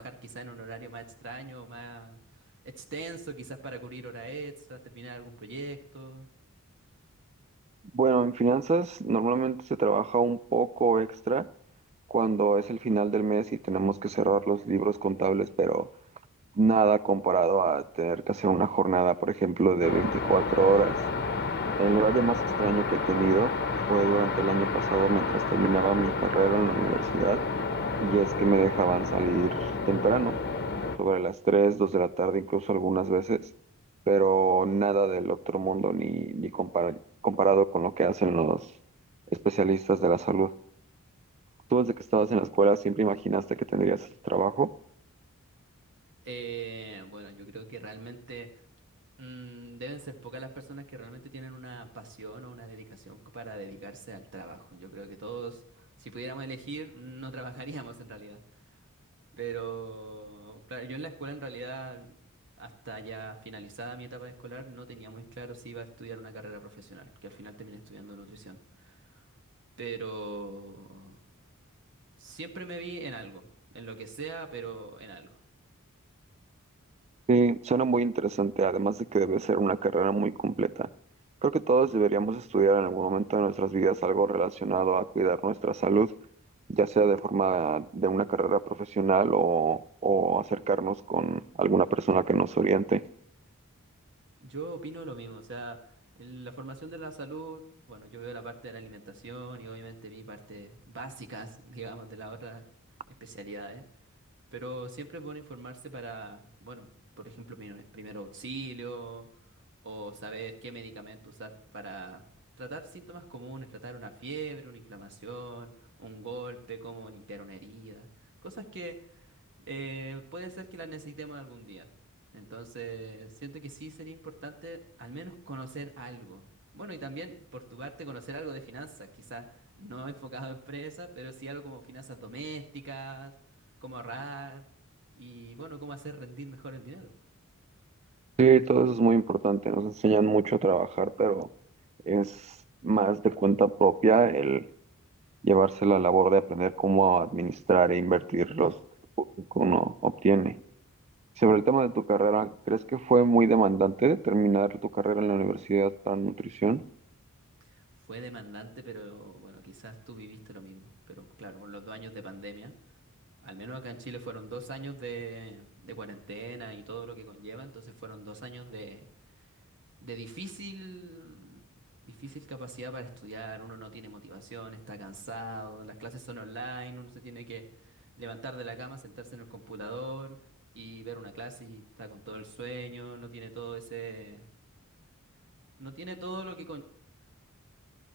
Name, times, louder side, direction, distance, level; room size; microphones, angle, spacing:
voice 1, 0.0-2.2 2.6-6.3 46.2-48.5 49.2-58.4 59.4-62.2 62.6-69.0 69.8-71.2 72.2-73.5 73.7-75.4 94.4-97.6 97.9-102.6 103.2-103.8 104.5-106.9 107.2-109.3 109.8-112.2 112.6-115.7 116.0-118.1 118.4-119.3 119.7-121.9 122.3-126.4 126.7-133.3 133.8-134.7 135.1-137.1 158.1-162.7 163.4-169.1 170.0-171.6 172.0-180.4 180.7-184.4 185.8-186.8, right 3 dB, 60° right, 1.6 m, -41 dB
voice 2, 7.9-11.5 12.1-15.9 16.6-20.9 21.8-23.5 23.9-27.4 28.0-30.4 31.0-33.4 34.1-37.0 37.2-38.6 39.4-40.5 41.7-44.0 44.2-44.7 77.3-80.9 81.4-86.1 86.7-93.0 138.4-141.5 142.1-142.3 142.8-144.6 145.4-148.7 149.4-150.5 151.4-156.8, right 4 dB, 30° right, 0.3 m, -25 dB
sound 1, 19.8-31.0, left 4 dB, 50° left, 0.9 m, -30 dB
14.5 x 12.5 x 3.1 m
head